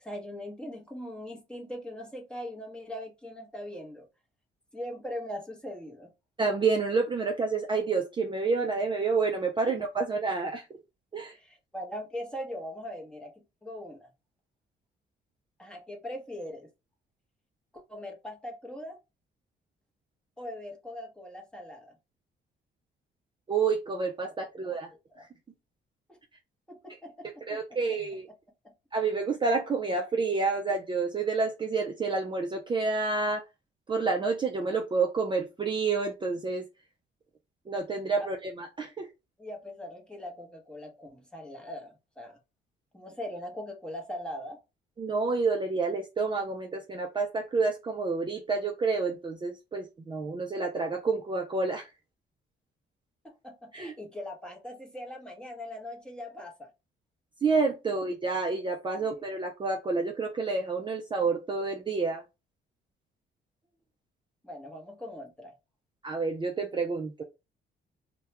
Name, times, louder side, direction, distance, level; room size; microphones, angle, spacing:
voice 1, 0.0-4.1 4.7-6.1 11.3-13.3 13.6-14.1 15.6-16.7 17.7-19.0 20.4-21.9 24.5-24.6 25.1-25.3 26.1-26.2 26.7-27.6 27.9-28.0 28.6-28.7 38.2-38.3 39.4-42.4 42.9-44.6 53.2-56.7 59.0-59.2 64.4-65.5, left 1 dB, 5° left, 0.8 m, -41 dB
voice 2, 6.4-10.7 11.1-11.4 23.5-24.9 27.5-28.3 28.9-33.4 33.9-36.6 37.7-39.1 45.0-51.9 53.7-53.9 57.4-62.2 66.0-67.2, right 4 dB, 25° right, 0.4 m, -29 dB
2.2 x 2.2 x 2.9 m
cardioid pair, 90°, 20 cm